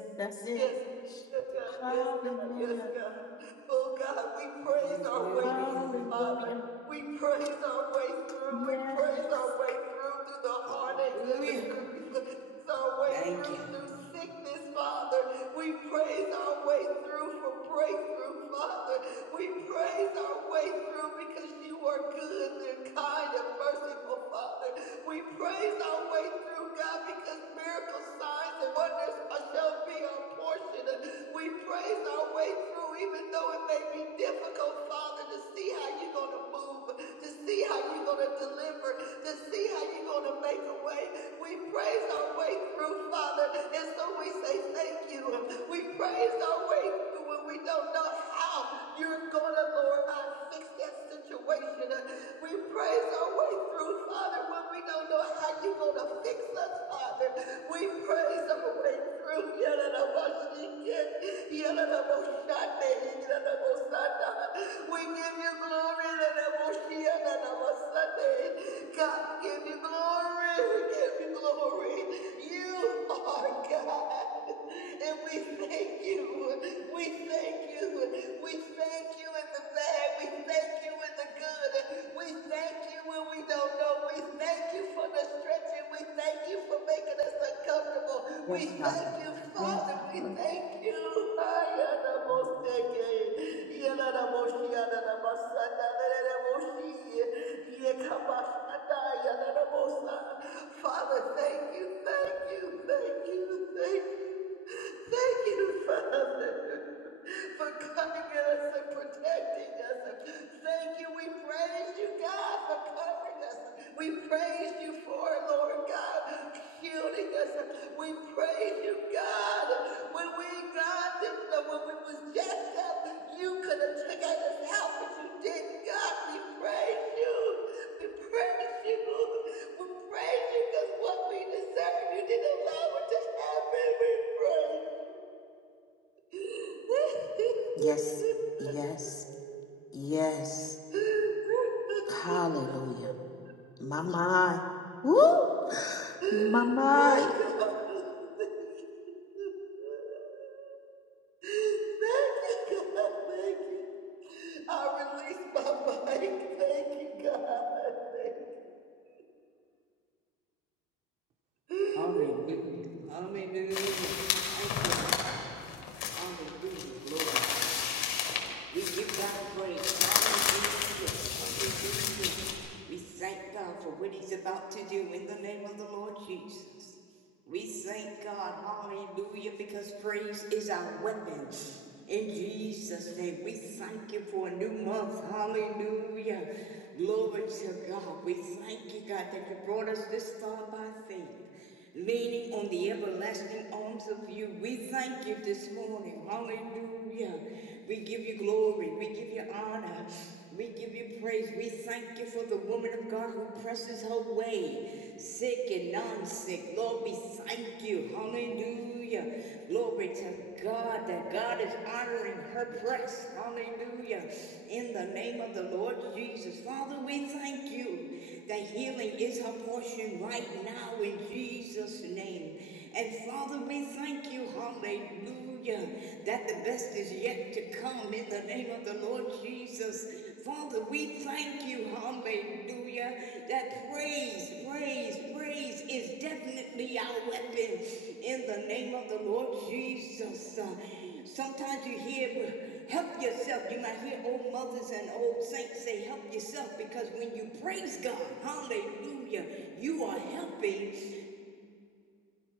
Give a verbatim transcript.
That's it. Yes. Hallelujah. Yes, God. Oh, God, we praise our way through, Father. We praise our way through. Yes. We praise our way through through the heartache and the grief. Our way Thank through, you. through sickness, Father. We praise our way through for breakthrough, Father. We praise our way through because you are good and kind and merciful, Father. We praise our way through, God, because miracles, signs, and wonders shall be our portion. We praise our way through, even though it may be difficult, Father, to see how you're going to move, to see how you're going to deliver, to see how you're going to make a way. We praise our way through, Father, and so we say thank you. We praise our way through when we don't know how you're going to, Lord, God, fix that situation. We praise our way through, Father, when we don't know how you're going to fix us, Father. We praise our way through. We give you glory. God, give you glory. We give you glory. You are God. And we thank you. We thank you. We thank you in the bad. We thank you in the good. We thank you when we don't know. We thank you for the stretching. We thank you for making us uncomfortable. We thank you, Father. We thank you. Father, thank you, thank you, thank you, thank you. Thank you, Father, for covering us and protecting us. Thank you. We praise you, God, for covering us. We praise you for, Lord God, shielding us. We praise you, God. When we, God, didn't know when we was jacked up, you could have taken us out, but you didn't, God. We praise you. We praise you. We praise you because what we deserve, you didn't allow it to happen. We praise you. Yes, yes, yes. Hallelujah. My mind. Woo! My mind. Thank you, God. Thank you. I release my mic. Thank you, God. Thank you. Hallelujah. Hallelujah. Hallelujah. Glory. We give God praise. Hallelujah. Hallelujah. We thank God for what he's about to do in the name of the Lord Jesus. We thank God, hallelujah, because praise is our weapon. In Jesus' name, we thank you for a new month. Hallelujah. Glory to God. We thank you, God, that you brought us this far by faith, leaning on the everlasting arms of you. We thank you this morning. Hallelujah. We give you glory. We give you honor. We give you praise. We thank you for the woman of God who presses her way, sick and non-sick. Lord, we thank you. Hallelujah. Glory to God, that God is honoring her press. Hallelujah. In the name of the Lord Jesus. Father, we thank you that healing is her portion right now in Jesus' name. And Father, we thank you, hallelujah, that the best is yet to come in the name of the Lord Jesus. Father, we thank you, hallelujah, that praise, praise, praise is definitely our weapon in the name of the Lord Jesus. Uh, sometimes you hear, help yourself. You might hear old mothers and old saints say, help yourself, because when you praise God, hallelujah, you are helping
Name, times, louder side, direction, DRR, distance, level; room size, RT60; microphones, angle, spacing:
voice 1, 0.2-0.7 1.8-2.9 5.4-6.6 8.5-9.0 88.5-89.0 89.6-89.8 90.2-90.4 137.8-138.0 138.6-139.1 139.9-140.8 142.1-143.1 143.8-144.6 145.0-147.3, left 4 dB, 20° left, 5 dB, 1.8 m, -30 dB
voice 2, 1.3-5.5 6.1-6.5 6.9-11.4 11.7-11.8 12.1-104.4 104.7-134.8 135.1-135.2 136.3-137.5 137.8-139.7 140.9-142.4 142.6-142.8 143.0-143.1 143.8-144.0 146.2-148.0 148.4-148.7 149.0-150.8 151.4-153.8 154.2-158.3 158.6-158.7 161.7-162.3, right 6 dB, 60° right, 6 dB, 3.9 m, -33 dB
voice 3, 4.7-6.0 10.7-11.7 13.1-13.7 162.0-164.2 164.5-165.2 166.2-167.9 168.7-176.9 177.5-251.3, right 5 dB, 45° right, 2 dB, 3.5 m, -37 dB
sound 1, 163.7-168.5 168.7-172.5, left 8 dB, 70° left, 4.1 m, -32 dB
26.5 x 26.0 x 6.0 m, 2.4 s
cardioid pair, 135°, 17 cm